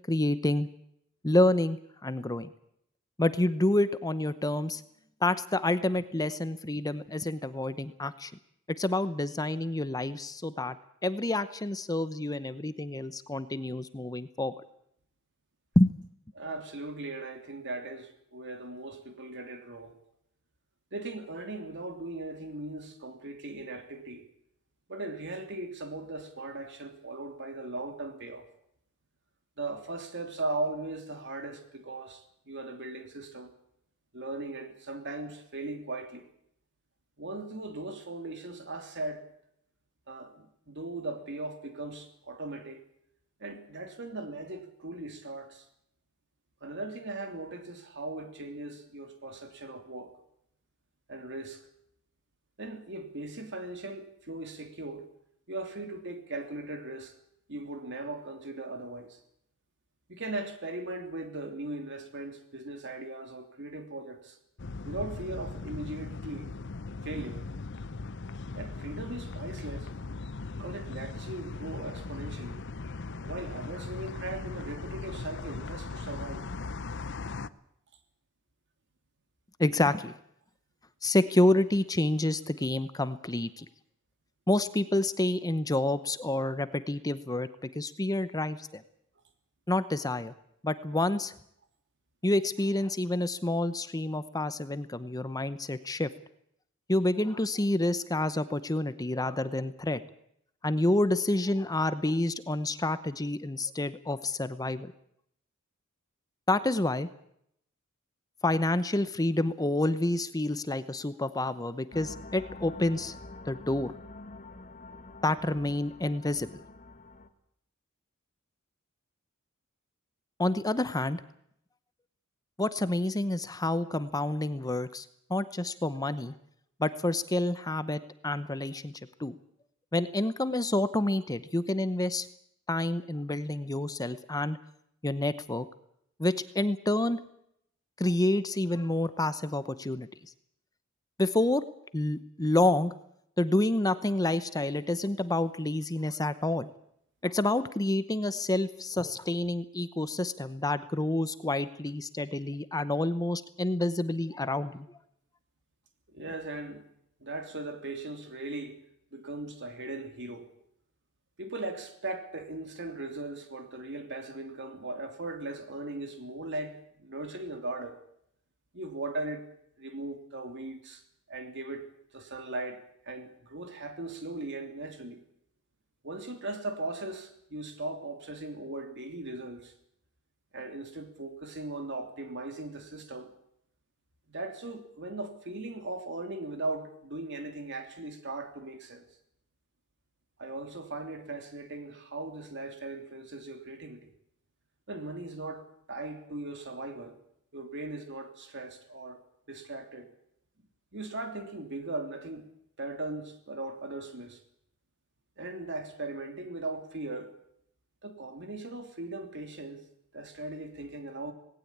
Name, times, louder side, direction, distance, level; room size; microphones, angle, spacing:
voice 1, 0.1-0.7 1.2-2.5 3.2-4.8 5.2-8.3 8.7-10.8 11.0-14.5 15.8-16.0 79.6-80.1 81.0-83.7 84.5-88.8 89.7-90.3 90.6-91.3 92.2-96.1 96.9-100.0 100.6-104.9 106.5-107.1 108.4-113.1 113.4-113.9 115.2-116.6 120.4-121.2 122.6-126.3 126.8-129.3 129.9-132.3 132.7-134.6 135.0-135.7 136.2-137.2 138.0-140.1 141.2-141.6 141.9-142.9 143.4-146.7 147.2-154.9, left 1 dB, 15° left, 0.8 m, -28 dB
voice 2, 16.3-20.0 20.9-24.3 24.9-28.5 29.6-33.5 34.1-36.2 37.2-39.2 40.1-42.8 43.4-45.6 46.6-50.1 51.1-51.6 52.6-55.0 55.5-57.1 57.5-59.2 60.1-64.4 64.8-66.5 67.0-67.4 68.5-69.9 70.5-72.6 73.2-76.5 156.1-156.8 157.2-158.8 159.1-160.5 161.4-168.0 168.7-169.5 169.8-171.0 171.3-171.9 172.1-172.8 173.1-175.2 176.0-179.7 180.5-183.3 184.3-189.0 190.4-194.1 194.9-197.2 197.5-199.2 199.5-200.1 200.9-202.4 202.8-204.4 205.4-207.3 208.0-209.8 210.1-211.3, right 2 dB, 60° right, 3.1 m, -38 dB
sound 1, 64.6-77.5, left 3 dB, 55° left, 0.8 m, -39 dB
sound 2, 111.9-117.3, left 2 dB, 40° left, 1.9 m, -46 dB
19.0 x 17.5 x 8.7 m
head